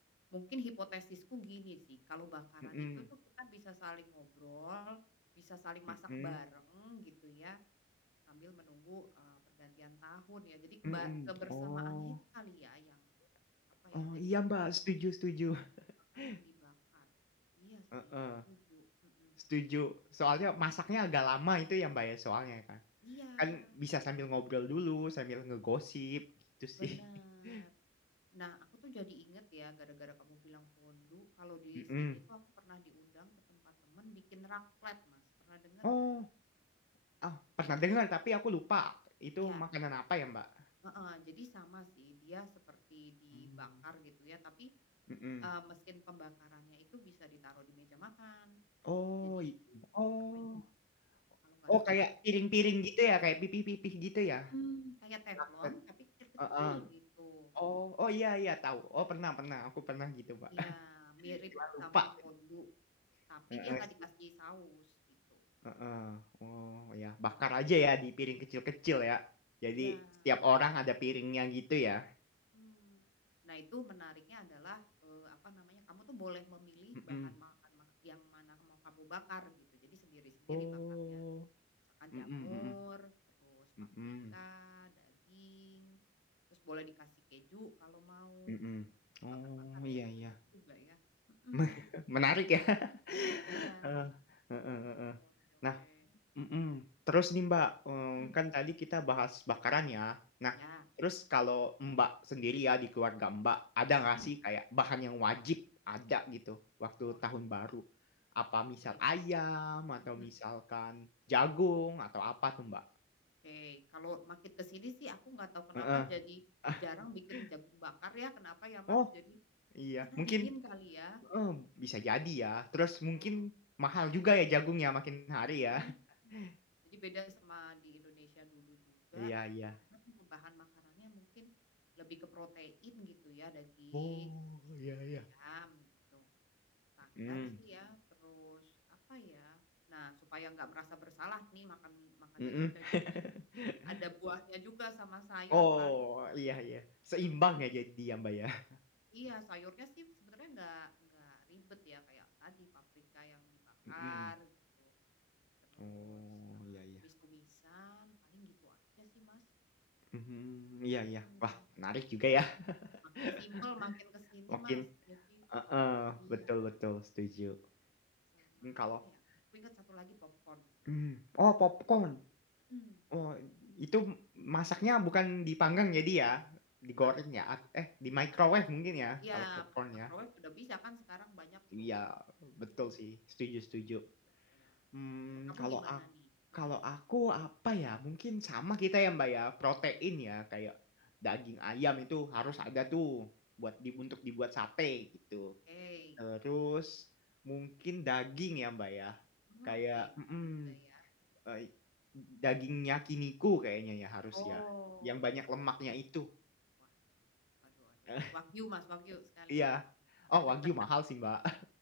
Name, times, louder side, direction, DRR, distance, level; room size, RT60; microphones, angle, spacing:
voice 1, 0.3-3.0 3.4-5.0 5.4-7.6 8.3-13.1 13.8-14.7 16.1-17.0 17.6-18.2 18.4-19.3 23.0-23.8 26.7-27.7 28.3-36.1 39.4-39.6 40.8-44.7 45.4-48.6 49.2-49.8 51.4-52.1 54.5-55.8 56.6-57.5 60.5-61.5 61.8-62.7 63.3-64.9 65.3-65.4 67.3-67.4 69.7-70.3 72.5-73.0 73.4-80.8 81.0-81.2 82.0-83.1 83.4-83.7 84.0-86.0 86.6-88.6 89.5-91.0 91.4-91.9 93.5-94.1 95.1-96.0 98.2-98.3 100.5-100.8 104.1-104.3 107.0-107.2 108.8-109.0 110.1-110.3 113.4-116.4 116.8-119.4 120.0-121.2 123.1-123.4 125.7-125.9 126.2-126.4 126.8-129.3 130.0-131.5 132.0-134.3 135.1-136.3 137.0-138.7 139.1-139.6 139.9-143.2 143.8-145.9 147.2-147.3 149.1-152.7 153.1-153.6 153.9-154.5 154.8-154.9 155.7-156.2 156.6-159.4 161.2-161.6 163.2-165.4 166.2-166.5 168.3-169.2 169.5-170.1 170.5-170.7 172.7-173.0 177.0-177.1 179.2-179.6 180.1-182.0 182.7-183.0 184.5-184.7 185.3-186.8 189.9-190.0 195.7-196.2 199.5-200.1 200.4-201.1 204.3-205.3 205.9-206.0 206.8-206.9 207.6-207.9 208.3-209.7, left 3 dB, 85° left, 9 dB, 1.8 m, -50 dB
voice 2, 10.8-12.2 13.9-15.7 16.2-16.4 17.9-18.4 19.5-22.8 23.4-26.2 26.6-27.0 27.4-27.6 31.9-32.2 35.8-36.3 37.2-38.9 39.2-40.5 43.3-43.6 45.2-45.4 48.8-49.5 49.9-50.6 51.7-54.5 55.4-55.5 56.4-56.8 57.6-60.7 61.6-62.0 63.5-63.8 65.6-69.2 69.6-69.9 70.3-72.1 77.1-77.3 80.5-81.5 82.1-82.7 83.8-84.3 88.5-88.8 89.2-90.4 91.5-94.1 94.5-95.2 95.6-95.8 96.4-100.6 101.0-105.6 105.9-107.8 108.4-112.8 115.8-116.0 116.6-116.8 117.3-117.5 118.9-119.1 119.7-120.5 121.3-123.5 123.8-125.9 126.3-126.5 129.2-129.7 133.9-135.2 137.2-137.6 142.4-143.2 143.5-144.0 145.5-148.6 154.0-154.3 155.8-157.0 160.1-163.6 164.5-164.8 165.5-167.5 168.6-169.0 170.9-172.2 173.1-179.4 179.8-180.1 181.7-182.2 182.4-184.0 184.9-186.0 186.5-190.7 191.2-193.3 193.6-195.5 196.2-197.0 197.5-199.2 199.6-200.7 201.5-201.7 202.1-204.6 205.0-206.3 208.1-208.3 209.5-209.8 210.3-211.6, left 4 dB, 55° left, 10 dB, 0.6 m, -35 dB
11.5 x 6.9 x 8.6 m, 0.37 s
head